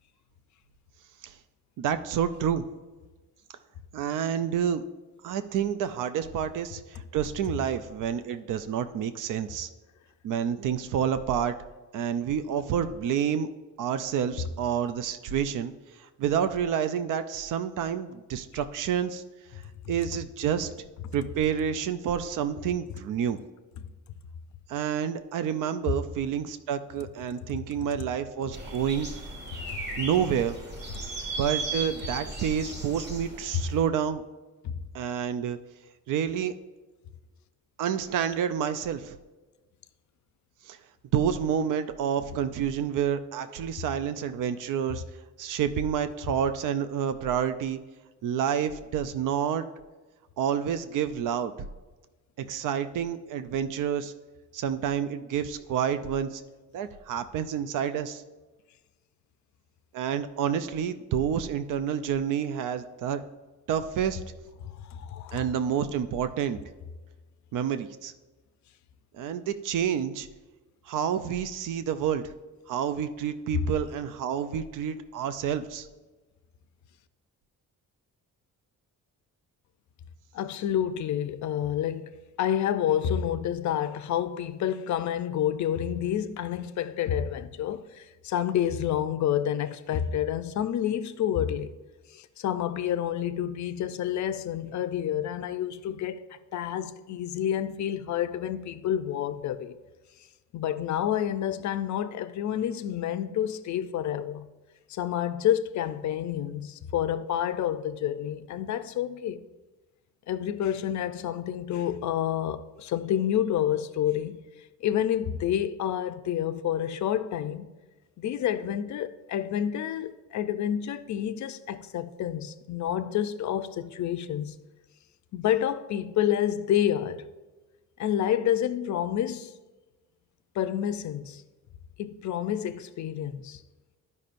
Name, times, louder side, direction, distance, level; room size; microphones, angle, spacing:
voice 1, 1.8-2.6 3.9-4.8 5.2-9.7 10.2-11.5 11.9-13.5 13.8-15.7 16.0-19.2 19.9-20.8 21.1-23.4 24.7-29.1 30.0-30.6 31.4-34.2 34.9-35.6 36.1-36.5 37.8-39.1 40.7-40.8 41.1-45.0 45.4-47.8 48.2-49.7 50.4-51.7 52.4-54.1 54.5-56.4 56.7-58.2 59.9-63.2 63.7-64.3 65.3-66.6 67.5-68.1 69.2-70.3 70.9-72.2 72.7-75.9, right 8 dB, 75° right, 0.5 m, -29 dB
sound 1, 28.5-33.8, right 2 dB, 35° right, 1.5 m, -36 dB
voice 2, 64.6-65.4 73.5-73.6 80.3-91.7 92.1-96.3 96.5-99.7 100.5-104.5 104.9-109.4 110.3-114.4 114.8-117.7 118.2-124.6 125.3-127.3 128.0-129.5 130.6-131.4 132.0-133.6, left 10 dB, 60° left, 0.5 m, -29 dB
13.0 x 5.3 x 2.5 m
cardioid pair, 160°, 32 cm